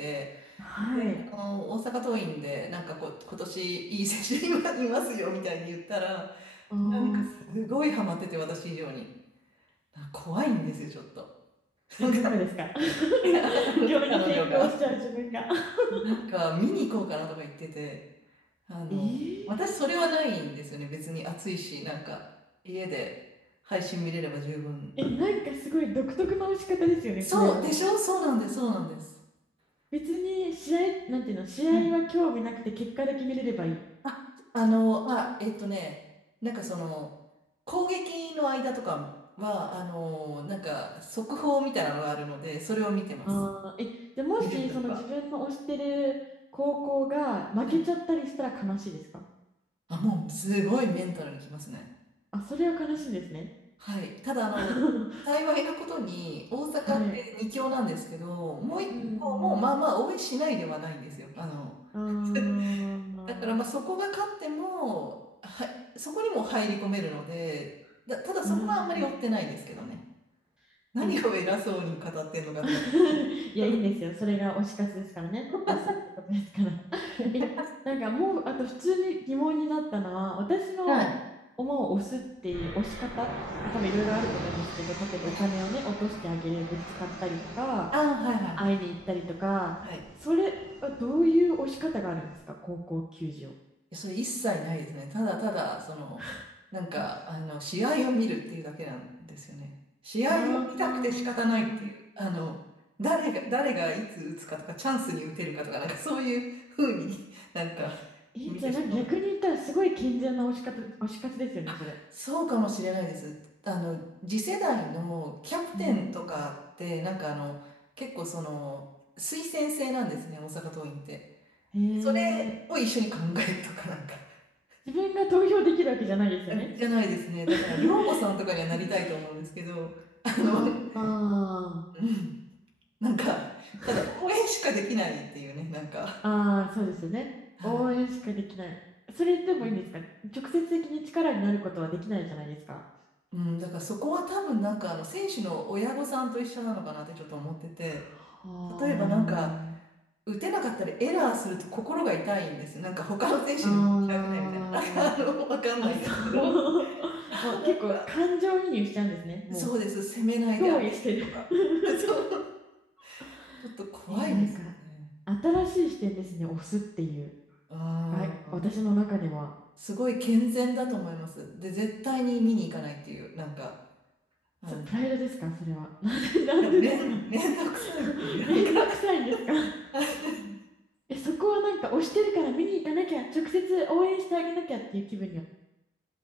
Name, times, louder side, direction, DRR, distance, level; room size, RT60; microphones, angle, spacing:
voice 1, 0.0-0.7 0.9-1.1 1.4-7.1 7.5-9.0 10.0-11.2 11.9-12.3 13.2-14.7 16.0-18.0 18.7-19.1 19.5-22.2 22.6-23.1 23.7-24.9 27.3-29.0 31.7-31.9 34.0-34.1 34.5-36.0 36.4-37.1 37.7-39.1 39.4-43.3 44.4-45.0 47.7-47.8 49.9-51.8 53.8-54.7 55.3-58.9 59.2-61.7 62.6-62.9 63.3-65.1 65.4-65.7 65.9-67.7 68.1-70.0 70.9-72.8 73.6-73.8 75.5-75.8 77.2-77.3 80.9-81.1 84.0-84.2 85.3-85.4 87.9-88.7 89.8-90.0 93.9-96.2 96.7-99.7 100.0-102.5 103.0-108.0 108.5-109.0 111.8-111.9 112.1-113.3 113.7-116.5 116.8-117.5 118.0-118.8 119.2-121.2 122.0-124.4 126.5-129.9 130.2-130.7 131.9-132.3 133.0-136.2 137.6-137.8 139.6-139.7 143.3-148.0 148.8-149.5 150.3-156.5 157.3-158.0 159.5-160.8 161.3-161.4 161.8-162.4 163.0-164.5 164.8-165.1 167.7-168.7 169.8-173.7 174.6-175.1 176.6-179.0 179.9-180.4, equal, 30° right, 0 dB, 1.1 m, -31 dB
voice 2, 0.6-1.2 6.7-7.2 12.0-16.0 18.9-19.8 25.0-27.7 29.9-33.8 43.3-46.1 46.5-49.2 52.3-53.5 54.5-55.3 56.8-57.1 58.9-59.6 61.9-63.6 68.4-69.1 71.0-71.1 72.6-75.8 76.3-77.3 77.9-81.1 81.6-83.3 83.7-87.9 88.4-89.7 90.2-90.5 90.8-92.3 92.6-93.5 96.2-96.4 97.0-97.1 100.3-101.9 108.3-111.9 115.7-116.4 121.7-122.5 124.9-126.7 127.5-128.3 128.5-129.1 130.4-130.7 130.9-131.8 133.2-133.4 133.8-134.1 136.2-137.3 137.6-138.8 139.1-140.0 140.3-142.8 147.9-149.7 153.6-155.2 155.8-159.7 160.6-162.0 163.2-163.7 164.1-164.7 165.3-167.3 168.1-169.5 174.7-177.2 177.7-179.7 180.1-180.4 181.1-185.4, equal, 5° right, -2 dB, 0.5 m, -29 dB
sound 1, 82.5-92.4, right 1 dB, 85° right, 2.3 m, -40 dB
12.0 x 5.2 x 2.3 m, 0.92 s
head